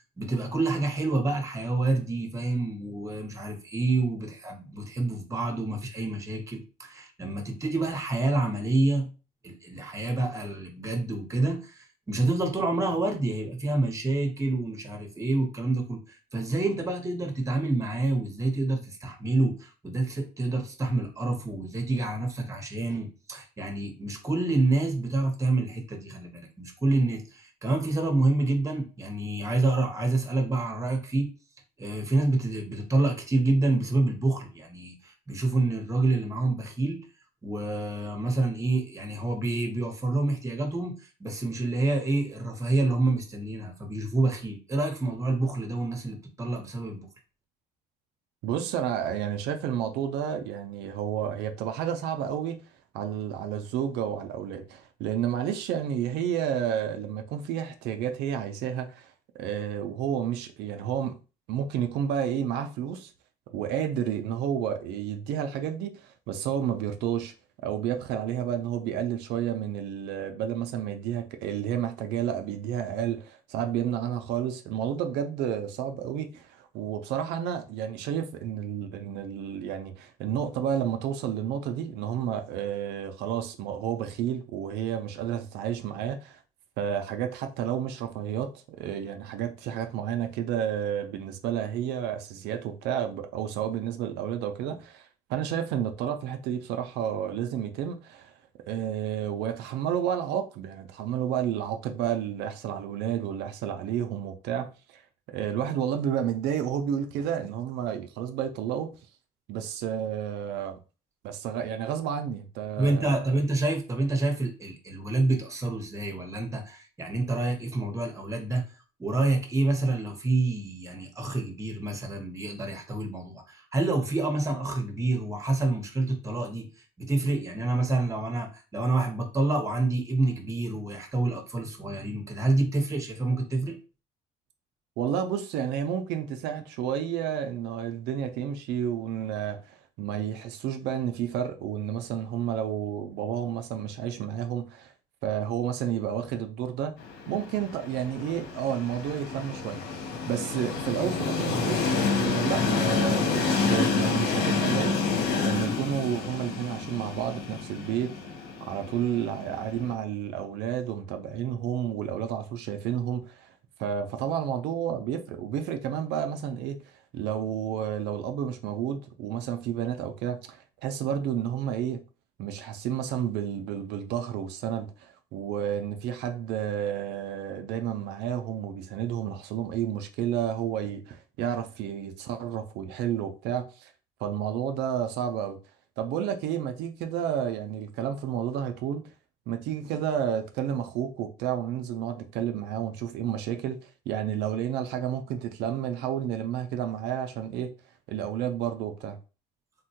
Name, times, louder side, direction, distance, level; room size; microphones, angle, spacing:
voice 1, 0.2-9.1 9.4-31.3 31.8-37.0 37.4-47.1 112.8-118.6 119.0-126.7 127.0-133.8, right 2 dB, 20° right, 0.8 m, -28 dB
voice 2, 48.4-52.6 52.9-61.1 61.5-63.1 63.5-67.3 67.6-86.4 86.8-98.4 98.7-105.0 105.3-108.9 109.5-110.8 111.2-113.4 135.0-144.9 145.2-147.0 147.3-155.0 155.4-163.5 163.8-166.8 167.1-172.0 172.4-183.9 184.2-185.6 186.0-189.1 189.5-197.7 198.1-199.2, right 9 dB, 85° right, 0.4 m, -31 dB
Train, 147.0-159.9, left 4 dB, 75° left, 0.6 m, -29 dB
3.5 x 2.2 x 2.7 m
cardioid pair, 110°, 17 cm